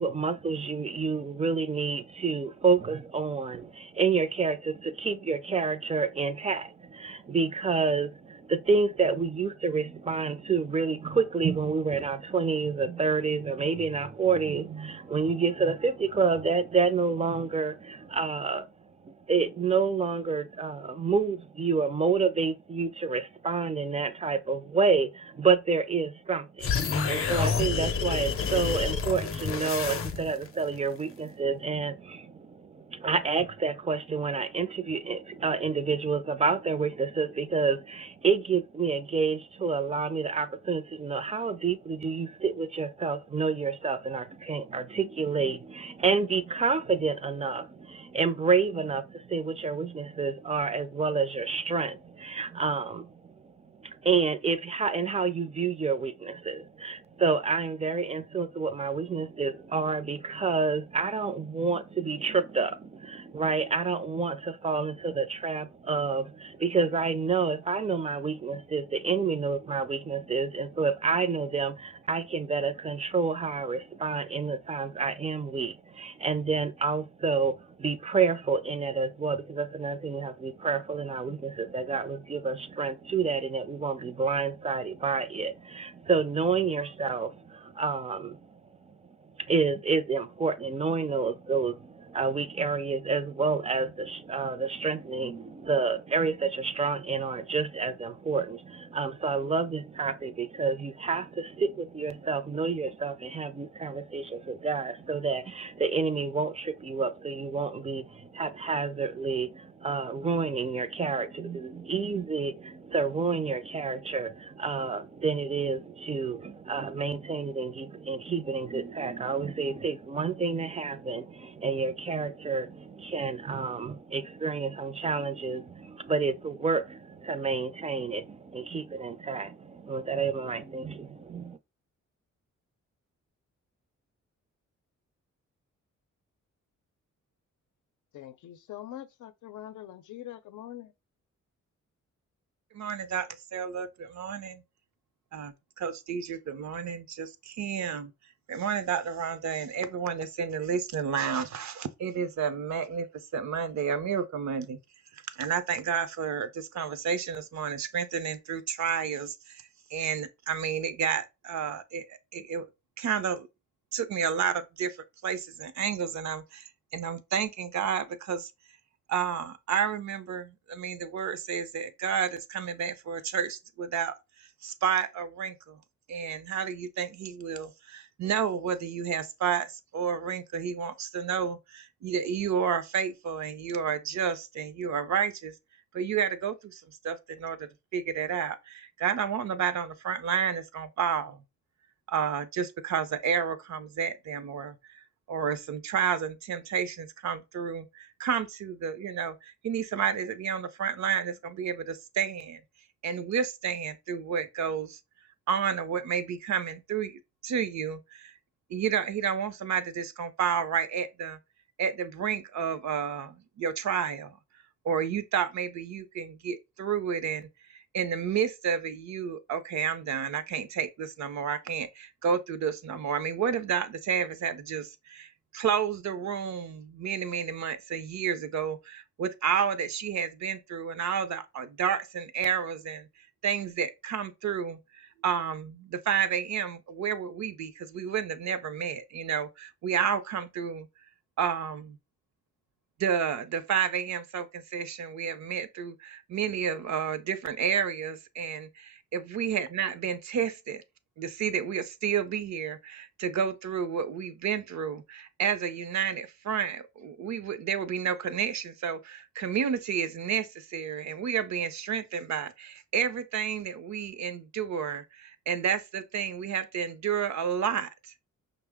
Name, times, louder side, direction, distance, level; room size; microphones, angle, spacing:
voice 1, 0.0-18.7 19.0-88.9 89.4-131.6, right 5 dB, 25° right, 0.3 m, -29 dB
sound 1, 26.6-30.5, left 6 dB, 50° left, 0.6 m, -28 dB
voice 2, 138.1-140.9, left 12 dB, 90° left, 0.5 m, -43 dB
voice 3, 142.7-144.6 145.3-148.1 148.5-154.8 155.4-159.6 159.9-162.7 163.0-163.5 163.9-165.0 165.2-168.5 169.1-174.2 174.6-175.8 176.1-179.7 179.9-185.5 185.9-191.4 192.1-202.6 203.0-205.0 205.5-208.3 208.7-211.4 211.8-214.4 214.8-217.5 217.9-233.1 233.4-240.9 241.4-242.0 243.0-250.8 251.2-267.9, right 7 dB, 70° right, 0.6 m, -31 dB
5.5 x 2.0 x 3.4 m
wide cardioid pair, 120°, 30 cm